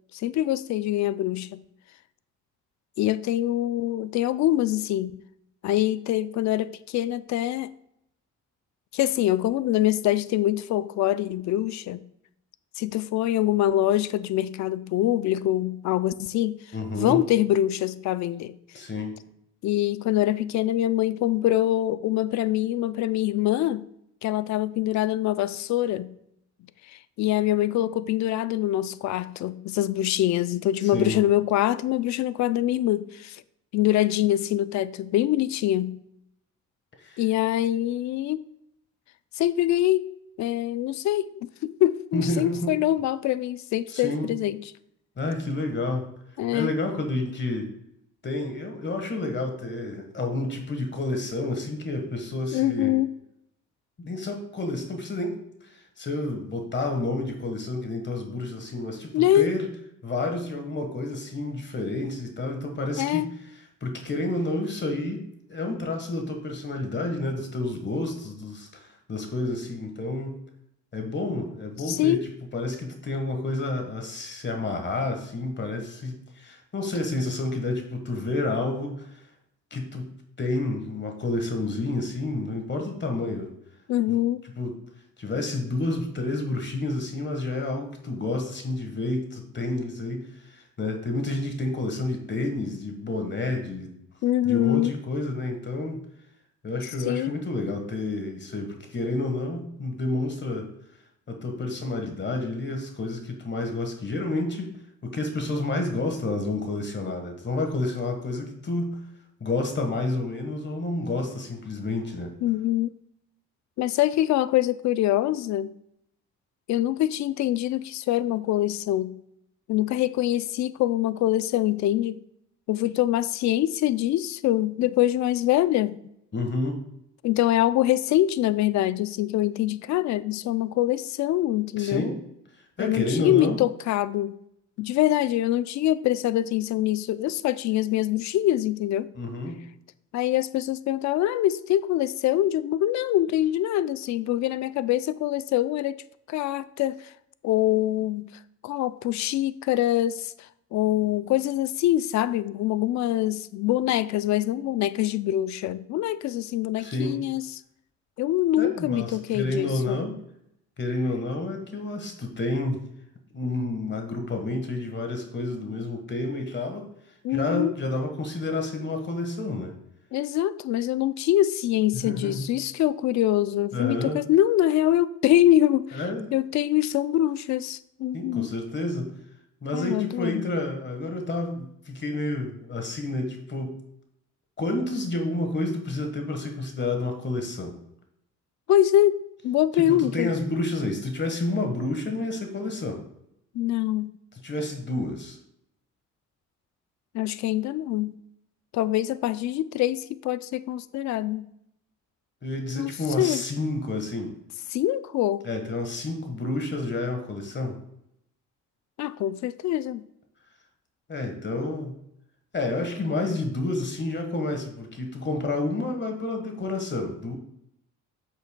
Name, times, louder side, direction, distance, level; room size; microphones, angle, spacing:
voice 1, 0.1-1.6 3.0-5.2 5.6-7.7 8.9-12.0 12.8-16.6 17.0-18.6 19.6-23.9 24.2-26.1 27.2-33.4 33.7-36.0 37.2-38.4 39.4-40.1 40.4-41.3 41.6-44.6 46.4-46.7 52.5-53.1 59.1-59.5 63.0-63.3 71.8-72.2 83.9-84.4 94.2-94.9 97.1-97.3 112.4-113.0 113.8-115.7 116.7-119.2 119.7-122.2 122.7-126.0 127.2-132.1 132.8-134.4 134.8-139.1 140.1-146.0 146.3-147.1 147.4-148.3 148.6-150.3 150.7-157.4 158.2-160.0 167.2-167.7 170.1-176.0 176.3-178.5 179.7-180.5 188.7-190.3 193.5-194.1 197.1-198.1 198.7-201.5 202.8-202.9 203.2-203.4 204.7-205.4 209.0-210.1, left 13 dB, 65° left, 0.4 m, -24 dB
voice 2, 16.7-17.2 18.7-19.1 30.8-31.2 37.0-37.2 42.1-42.7 43.9-44.3 45.2-46.0 46.5-47.7 48.2-52.9 54.0-55.4 55.6-59.7 60.0-63.2 63.8-70.4 70.9-79.1 79.7-80.1 80.4-83.5 84.1-84.2 84.6-84.8 85.2-93.9 94.4-96.0 96.6-100.7 101.3-104.7 105.0-109.0 109.4-112.4 126.3-126.8 131.8-132.2 132.8-133.6 139.1-139.6 156.8-157.2 158.6-160.2 160.8-162.8 163.3-166.9 167.3-169.7 172.0-172.5 173.7-174.2 175.9-176.3 178.1-179.1 179.6-183.8 184.6-187.8 189.8-193.0 194.4-195.4 202.4-204.3 205.4-207.8 211.1-211.9 212.5-217.4, left 2 dB, 35° left, 1.4 m, -30 dB
7.9 x 6.5 x 2.2 m
cardioid pair, 90°, 30 cm